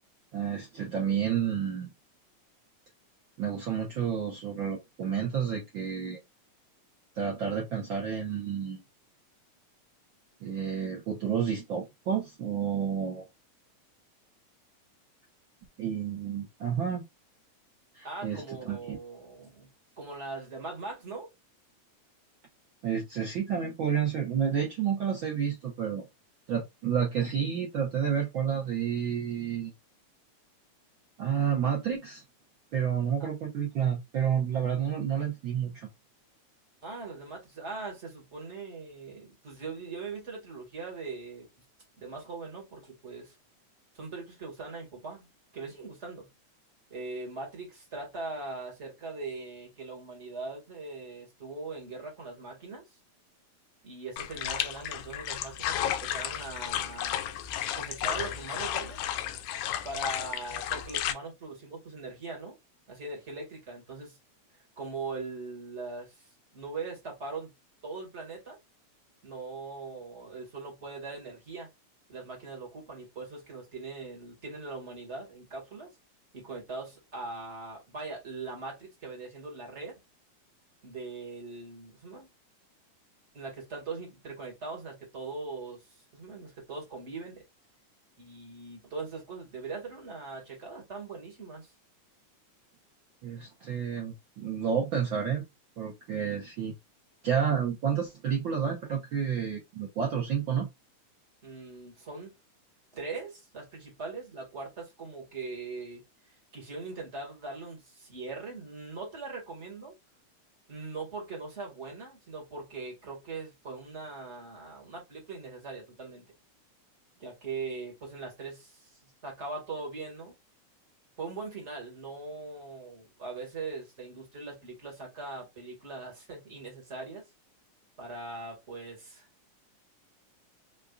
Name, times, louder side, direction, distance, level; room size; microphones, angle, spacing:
voice 1, 0.3-1.9 3.4-6.2 7.1-8.8 10.4-13.2 15.8-17.1 17.9-19.0 22.8-26.0 26.5-29.7 31.2-32.2 32.7-35.9 93.2-95.5 95.8-96.7 97.2-100.7, right 8 dB, 80° right, 1.1 m, -30 dB
voice 2, 18.0-19.7 20.0-21.3 33.2-33.3 36.8-41.5 42.0-43.3 43.9-45.3 45.5-46.3 46.9-52.8 53.8-57.2 57.7-59.0 59.8-62.6 62.9-64.2 64.8-66.3 66.5-67.5 67.8-68.6 69.2-71.7 72.1-75.9 76.3-80.0 80.8-82.3 83.3-85.8 86.1-87.4 88.2-91.7 101.4-102.3 102.9-109.9 110.7-116.2 117.2-120.4 121.2-127.3 128.0-129.3, right 3 dB, 35° right, 1.2 m, -41 dB
sound 1, 54.2-61.1, left 11 dB, 85° left, 2.0 m, -33 dB
5.2 x 2.4 x 2.3 m
omnidirectional pair, 3.5 m